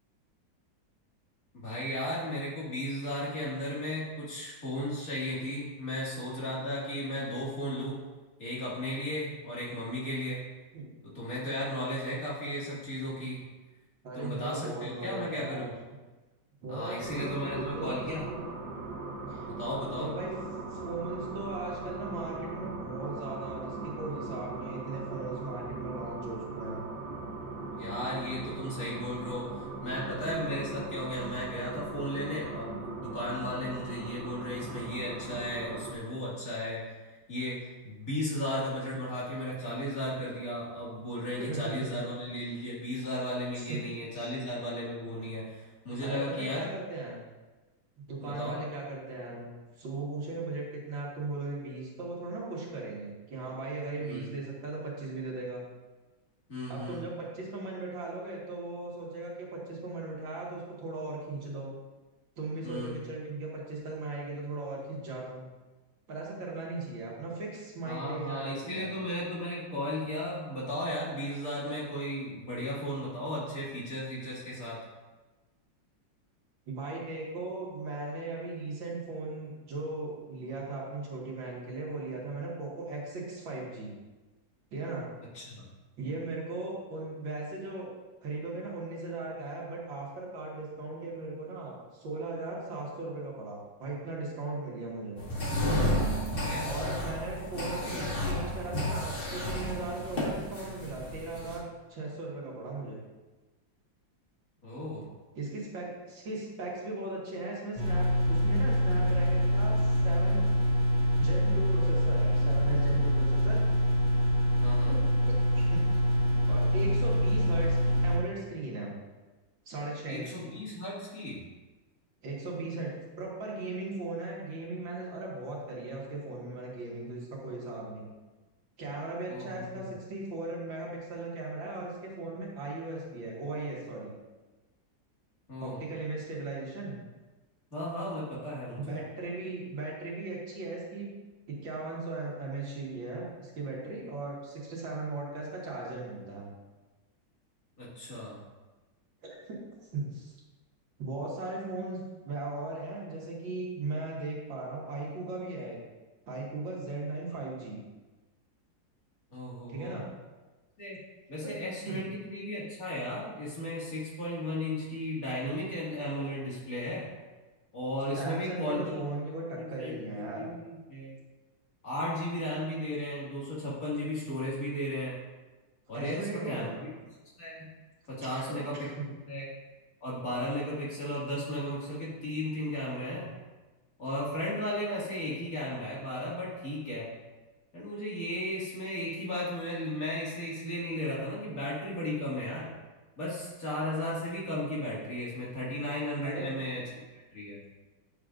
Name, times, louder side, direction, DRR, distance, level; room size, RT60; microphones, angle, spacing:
voice 1, 1.5-8.0 8.4-10.4 11.1-13.4 14.1-15.7 16.7-18.2 19.5-20.1 27.7-37.0 37.3-46.7 48.2-48.6 54.0-54.3 56.5-57.0 62.6-63.0 67.8-74.8 85.3-85.7 96.2-96.7 97.8-98.2 104.6-105.1 114.6-114.9 120.1-121.4 129.3-129.9 135.5-135.8 137.7-139.0 147.8-148.4 159.3-160.0 160.8-161.0 161.3-167.1 167.7-169.0 169.6-171.2 171.8-175.2 175.9-176.9 177.4-177.7 178.1-179.5 180.0-183.3 184.0-187.1 187.7-192.7 193.2-196.8 197.3-197.6, left 1 dB, 50° left, -7 dB, 2.5 m, -35 dB
voice 2, 14.0-15.7 16.6-18.4 19.3-19.5 20.0-20.3 20.7-26.9 41.4-42.1 42.5-42.6 43.6-43.8 44.1-44.3 46.0-47.2 48.1-49.5 49.8-55.6 56.7-61.7 62.4-65.5 66.1-68.9 76.7-83.9 84.7-85.1 86.0-87.9 88.2-95.2 96.6-103.0 105.3-110.5 111.2-113.6 114.8-115.0 115.3-115.8 116.5-119.0 119.7-120.5 122.2-128.1 128.8-134.1 135.6-137.0 138.8-141.1 141.6-146.5 149.2-149.6 149.9-150.3 151.0-155.8 156.3-157.8 159.7-160.1 161.4-161.5 161.8-162.0 168.2-170.5 175.9-176.7 178.2-179.1 196.2-196.5, right 2 dB, 85° right, -4 dB, 2.4 m, -38 dB
sound 1, 17.0-35.9, right 3 dB, 60° right, 1.3 m, -39 dB
sound 2, 95.2-101.6, equal, 30° left, 1.7 m, -32 dB
sound 3, 107.8-118.2, equal, 5° right, 1.8 m, -25 dB
9.4 x 6.7 x 2.5 m, 1.2 s
omnidirectional pair, 2.0 m